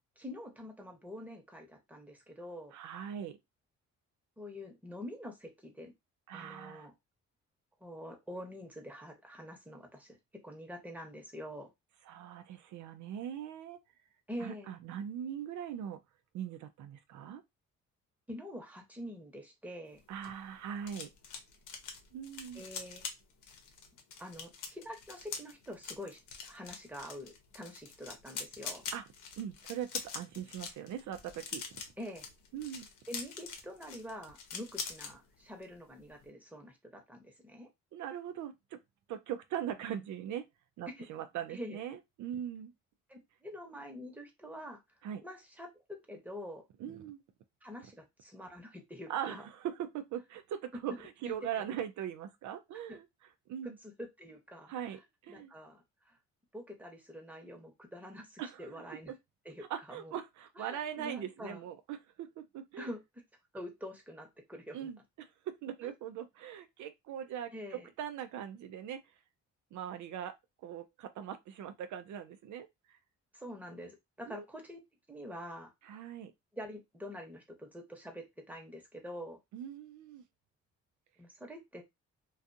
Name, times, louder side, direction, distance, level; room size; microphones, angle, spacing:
voice 1, 0.2-2.7 4.4-5.9 6.3-6.9 7.8-10.2 10.4-11.7 14.3-14.7 18.3-20.0 22.5-23.0 24.2-28.8 32.0-32.3 33.1-37.7 41.0-41.1 41.5-41.8 43.1-44.8 45.2-46.6 47.6-49.5 51.2-51.6 52.9-53.0 53.6-54.7 55.3-56.2 56.5-59.1 59.4-60.1 60.6-61.6 62.8-63.0 63.5-64.9 65.8-65.9 67.5-67.9 73.3-74.8 75.1-76.1 76.5-79.4 81.2-81.8, equal, 5° right, 0.9 m, -46 dB
voice 2, 2.7-3.4 6.3-6.9 12.1-13.8 14.4-16.0 16.3-17.4 20.1-21.1 22.1-22.6 28.9-29.1 29.4-31.6 32.5-32.9 37.9-38.8 39.1-40.5 40.8-42.7 45.0-45.2 46.8-47.2 49.1-53.1 53.5-53.8 54.7-55.5 58.4-58.7 59.1-59.2 59.7-62.9 64.7-69.0 69.7-70.4 70.6-73.0 74.3-74.4 75.8-76.3 79.5-80.2, right 9 dB, 75° right, 0.5 m, -41 dB
sound 1, 19.9-35.1 35.5-35.7 36.0-36.3, left 6 dB, 85° left, 0.8 m, -44 dB
2.5 x 2.3 x 2.6 m
cardioid pair, 90°, 30 cm